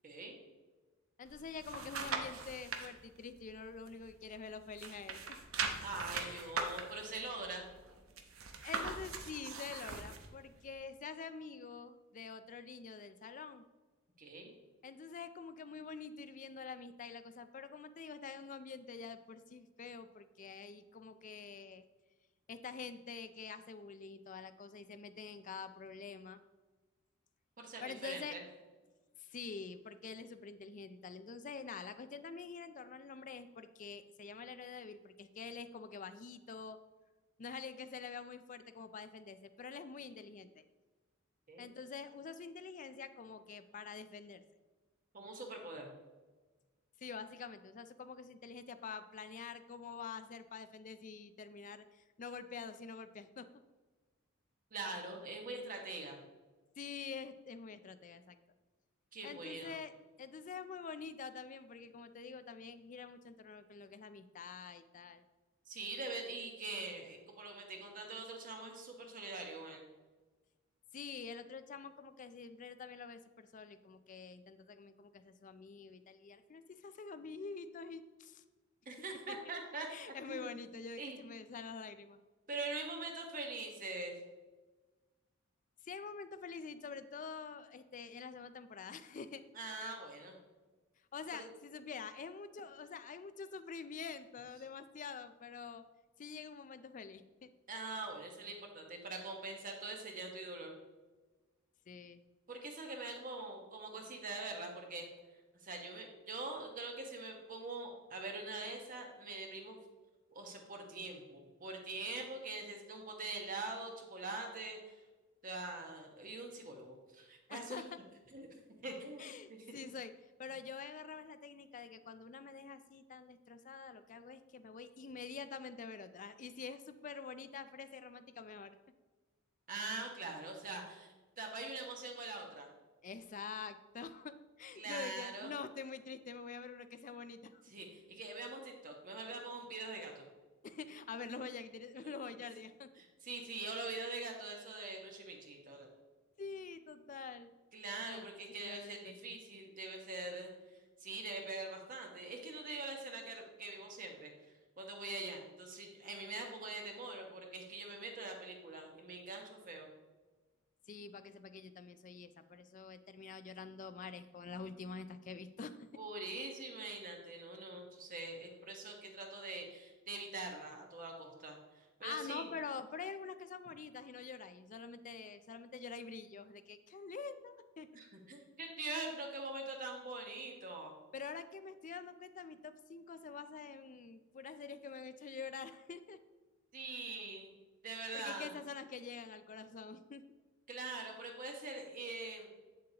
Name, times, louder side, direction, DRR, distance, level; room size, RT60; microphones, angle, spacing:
voice 1, 0.0-0.4 5.8-7.7 14.2-14.5 27.6-28.4 41.5-41.7 45.1-45.9 54.7-56.2 59.1-59.8 65.7-69.8 78.8-80.5 81.0-81.2 82.5-84.1 89.5-90.3 91.3-91.4 97.7-100.7 102.5-105.1 105.6-109.8 110.3-115.0 115.4-117.8 118.3-118.5 118.8-119.9 129.7-132.7 134.8-135.5 137.7-140.2 142.0-142.1 143.0-145.9 147.7-150.5 151.0-159.9 166.0-172.5 177.9-180.9 186.7-187.5 187.8-188.5 190.7-192.5, right 3 dB, 40° right, 2 dB, 1.3 m, -44 dB
voice 2, 1.2-5.2 6.2-6.6 8.6-13.6 14.8-21.8 22.5-26.4 27.8-28.4 29.2-36.8 37.4-40.6 41.6-44.4 47.0-53.5 56.8-58.4 59.2-59.9 60.2-65.2 70.9-78.4 79.3-79.4 79.9-82.2 85.8-89.4 91.1-95.8 96.2-97.5 101.9-102.2 117.5-118.0 119.2-120.1 120.4-128.7 133.0-137.6 140.6-142.9 146.4-147.5 148.1-149.2 160.9-165.9 172.0-177.9 181.1-186.2 187.9-190.2, left 5 dB, 40° left, 12 dB, 0.4 m, -47 dB
sound 1, 1.3-2.9 3.3-4.5 4.7-10.3 10.7-10.8, right 4 dB, 85° right, 0.9 m, -41 dB
8.4 x 7.5 x 2.9 m, 1.3 s
head